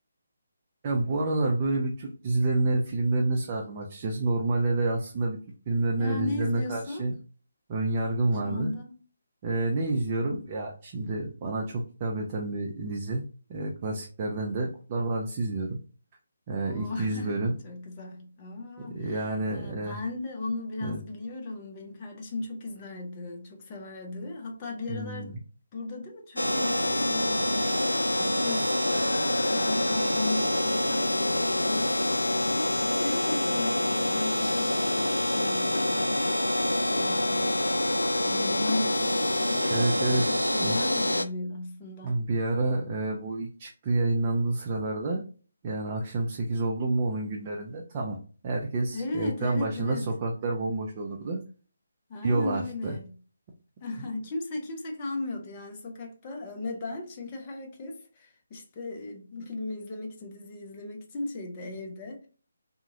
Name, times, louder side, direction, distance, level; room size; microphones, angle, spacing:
voice 1, 0.8-5.4 5.7-7.1 7.7-8.7 9.4-13.2 13.5-15.8 16.5-17.5 18.9-20.0 20.8-21.0 24.9-25.4 39.7-40.3 40.6-40.8 42.0-45.2 45.6-48.2 48.4-51.4 52.2-52.9, right 2 dB, 30° right, 0.5 m, -28 dB
voice 2, 6.0-7.1 8.4-9.0 16.6-17.4 17.6-25.4 25.7-28.7 29.4-37.6 38.2-42.2 48.9-50.1 52.1-53.2 53.8-62.3, left 2 dB, 30° left, 0.7 m, -37 dB
sound 1, 26.4-41.2, left 1 dB, 90° left, 0.3 m, -26 dB
2.9 x 2.4 x 2.6 m
figure-of-eight pair, 150°, 0 cm